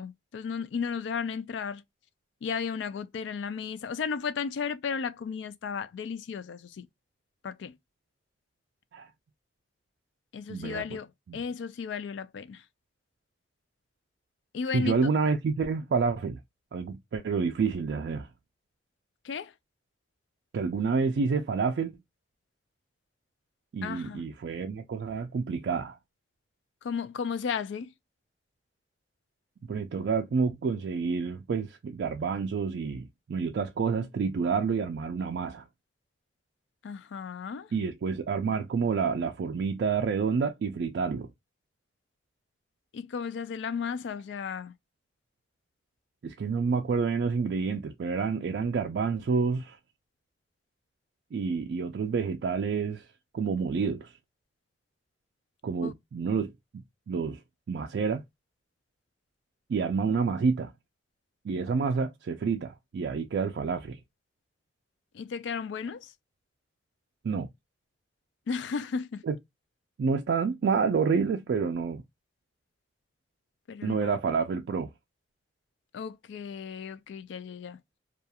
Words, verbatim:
Entonces no, y no nos dejaron entrar y había una gotera en la mesa. O sea, no fue tan chévere, pero la comida estaba deliciosa, eso sí. ¿Para qué? Eso sí Vea, pues. valió, eso sí valió la pena. Y Sí, bueno, yo ¿y tú alguna vez hice falafel, algo, pero difícil de hacer. qué? Que alguna vez hice falafel y, Ajá. y fue una cosa complicada. ¿Cómo, cómo se hace? Porque toca como conseguir pues garbanzos y, bueno, y otras cosas, triturarlo y armar una masa. Ajá. Y después armar como la, la formita redonda y fritarlo. ¿Y cómo se hace la masa? O sea, Es que no me acuerdo bien los ingredientes, pero eran, eran garbanzos y, y otros vegetales como molidos, u- como uno los, los macera y arma una masita. Y esa masa se frita y ahí queda el falafel. ¿y te quedaron buenos? No, pues, no están mal, horribles, pero no, Pero no era no. falafel pro. Ok, ok, ya, ya, ya.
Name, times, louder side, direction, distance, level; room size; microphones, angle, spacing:
voice 1, 0.0-1.8 2.4-6.9 7.4-7.8 10.3-12.6 14.5-15.1 19.2-19.5 23.8-24.2 26.8-27.9 36.8-37.7 42.9-44.7 55.8-55.9 65.1-66.1 68.5-69.2 73.7-74.2 75.9-77.8, left 6 dB, 80° left, 0.3 m, -34 dB
voice 2, 10.5-10.8 11.3-11.4 14.7-16.4 16.7-18.3 20.5-22.0 23.7-26.0 29.7-35.7 37.7-41.3 46.2-49.8 51.3-53.0 53.3-54.1 55.6-57.4 57.7-58.2 59.7-60.7 61.4-64.0 67.2-67.5 69.2-69.4 70.0-72.0 73.8-74.9, right 5 dB, 65° right, 0.3 m, -28 dB
2.3 x 2.2 x 2.7 m
head